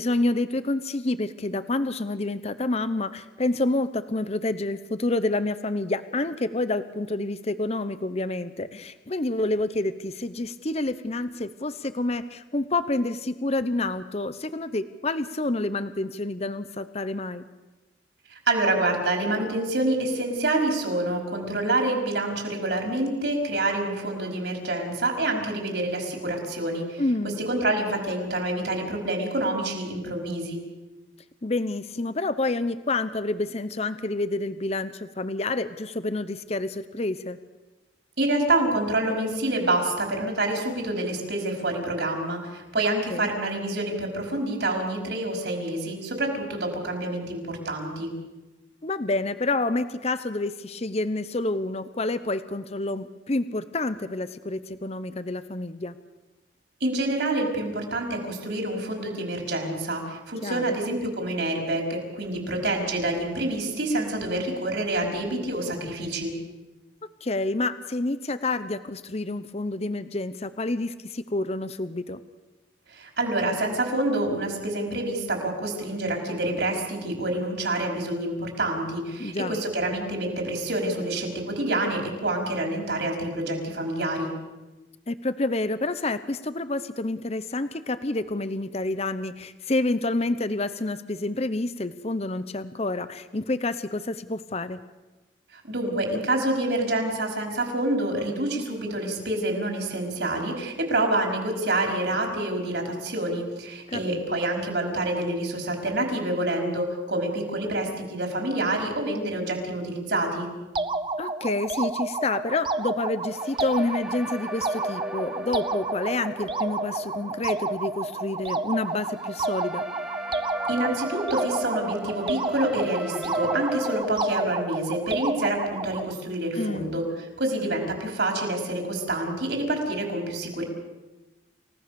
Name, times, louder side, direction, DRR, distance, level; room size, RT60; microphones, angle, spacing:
voice 1, 0.0-17.5 27.0-27.4 31.4-37.4 43.1-43.3 48.8-55.9 60.4-60.8 67.2-72.2 79.2-79.6 85.1-94.8 103.9-104.4 111.2-119.9 126.6-127.0, left 2 dB, 35° left, 13 dB, 0.8 m, -28 dB
voice 2, 18.3-27.0 27.4-30.6 38.2-48.1 56.8-66.3 72.9-84.3 95.5-110.5 120.7-127.0 127.4-130.6, right 1 dB, 60° right, 1 dB, 5.5 m, -27 dB
sound 1, 110.8-126.1, right 3 dB, 25° right, 0.9 m, -30 dB
sound 2, 113.3-124.0, right 1 dB, 5° right, 1.7 m, -38 dB
29.5 x 17.5 x 7.0 m, 1.1 s
head